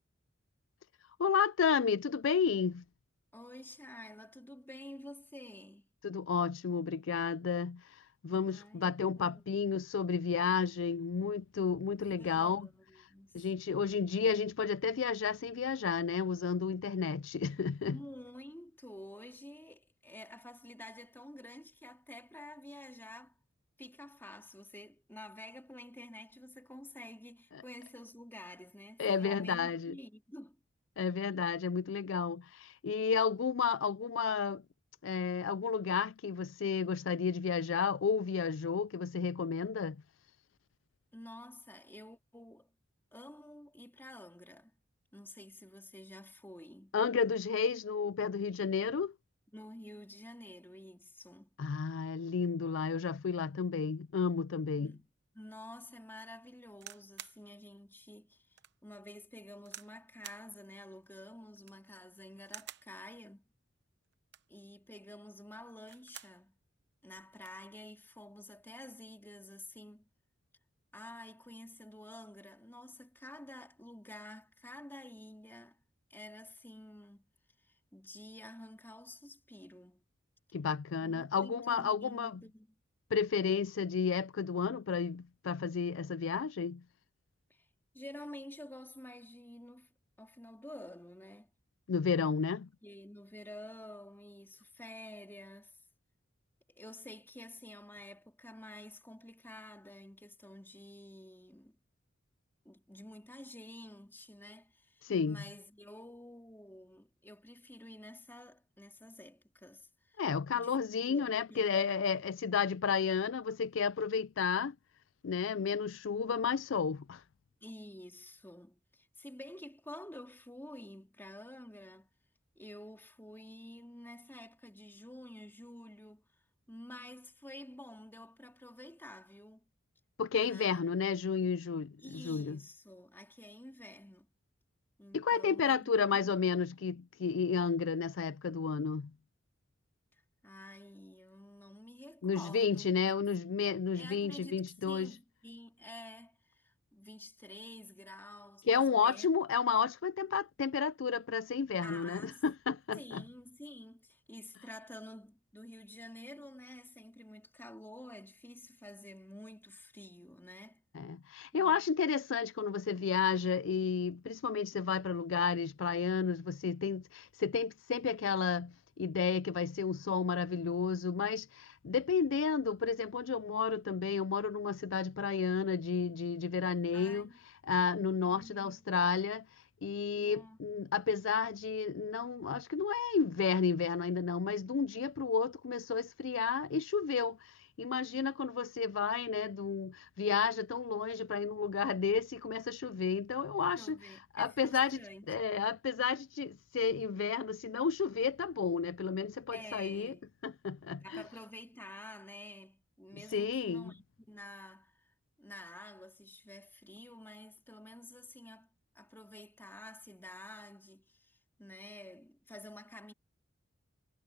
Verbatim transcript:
Olá, Tami, tudo bem? Oi, Shaila, tudo bem e você? Tudo ótimo, obrigada. Vamos Ai, bater um papinho sobre viagem, muito, muito legal. A vamos. gente, hoje em dia a gente pode até viajar sem viajar, né? Usando a internet. Muito. Hoje é, a facilidade é tão grande que até para viajar fica fácil. Você navega pela internet e você consegue conhecer os lugares, né? É Sem realmente verdade, ir. é verdade, é muito legal. E alguma, alguma, é, algum lugar que você gostaria de viajar ou viajou que você recomenda? Nossa, eu amo ir para Angra. Não sei se você já foi. Angra dos Reis, no pé do Rio de Janeiro? No Rio de Janeiro, isso. Ah, é lindo lá. Eu já fui lá também. Amo também. Nossa, é maravilhoso. Assim, a gente uma vez pegamos uma casa, né? Alugamos uma casa em Garapcaia e pegamos uma lancha na praia e fomos até as ilhas, assim. Ai, conhecendo Angra. Nossa, cada lugar, cada ilha era assim de arrancar o suspiro. Que bacana. Muito Alguma, alguma lindo. preferência de época do ano para para fazer essa viagem? Geralmente eu gosto mais de ir no, ao final do ano, né? No verão, né? E no verão, isso, férias. Eu sei que assim é uma época mais complicada em questão de, de muita gente, né? Sim. Mas eu eu prefiro ir nessa, nessas épocas É, o de calorzinho, né? Porque é, é- é cidade praiana, você quer aproveitar, né? Menos chuva, mais sol. isso. Se bem que quando eu fui para Angra, eu fui nessa época de junho, julho, mas foi bom, deu para aproveitar, viu? Porque é Ah, inverno, né? Junho e julho, julho. isso, aqui é inverno. E qual é a Então, temperatura mais ou menos que, que em Angra nessa época do ano? ai, eu não me Nos recordo. vinte, né? Ou nos, me- nos Eu vinte, acredito que vinte e dois. sim, sim, é vinte e três graus, Que é mais um ou menos. ótimo, é uma ótima tempa- temperatura para ser inverno, né? Ah, sim, sim. E se tratando do Rio de Janeiro, né, é sempre muito calor, é difícil fazer muito frio, né? É. Eu acho interessante quando você viaja e principalmente você vai para lugares praianos, você tem, você tem sempre aquela ideia que vai ser um sol maravilhoso, mas dependendo, por exemplo, onde eu moro também, eu moro numa cidade praiana de, de, de veraneio, Ai, ah, no norte da uhum, Austrália, e não, hum, apesar de não, acho que não é inverno, inverno ainda não, mas de um dia para o outro começou a esfriar e choveu. Imagina quando você vai, né, de um viaja tão longe para ir num lugar desse e começa a chover. Então, eu acho, chover. É apesar de, frustrante. é, apesar de ser inverno, se não chover, tá bom, né? Pelo menos você pode sair. É, dá para aproveitar, né? Mesmo que não Sim, entre na, na água, se estiver frio, mas pelo menos assim, a- aproveitar a cidade, né? Fazer uma caminhada.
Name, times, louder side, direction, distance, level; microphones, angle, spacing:
voice 1, 1.2-2.8 6.0-12.7 13.3-18.0 27.5-27.6 29.0-30.0 31.0-34.6 35.0-40.0 46.9-49.1 51.6-54.9 80.5-82.4 83.1-86.8 91.9-92.7 105.0-105.4 110.2-114.7 115.2-117.2 130.2-132.6 135.1-139.1 142.2-145.1 148.6-153.2 160.9-177.3 177.6-179.5 179.8-194.0 194.3-195.0 195.3-200.1 200.4-201.2 203.1-203.9, left 6 dB, 70° left, 0.4 m, -32 dB
voice 2, 3.3-5.9 8.3-9.6 12.0-13.5 17.8-23.3 23.8-30.6 41.1-42.7 43.1-44.7 45.1-46.9 49.5-51.6 54.8-55.0 55.3-58.5 58.8-63.4 64.5-66.6 67.0-70.1 70.9-75.8 76.1-77.3 77.6-80.0 81.0-82.7 87.5-87.7 87.9-89.9 90.2-91.5 92.8-95.7 96.7-101.8 102.6-110.2 110.5-110.8 111.1-112.2 117.6-122.1 122.5-126.3 126.7-129.6 130.4-131.0 132.0-134.3 135.0-136.3 140.4-143.2 143.9-149.3 151.8-152.4 152.9-160.8 161.5-161.8 176.9-177.4 178.2-178.8 180.1-180.6 193.8-195.3 199.5-200.2 201.0-205.0 205.4-208.7 208.9-213.1, left 1 dB, 10° left, 3.4 m, -50 dB
sound 1, 56.7-57.4 58.0-58.1 58.6-58.7 59.7-60.0 60.2-60.5 61.5-61.9 62.4-62.9 64.1-64.6 65.7-66.4 66.8-66.9 67.1-67.6 68.5-68.7, right 11 dB, 60° right, 0.9 m, -50 dB
head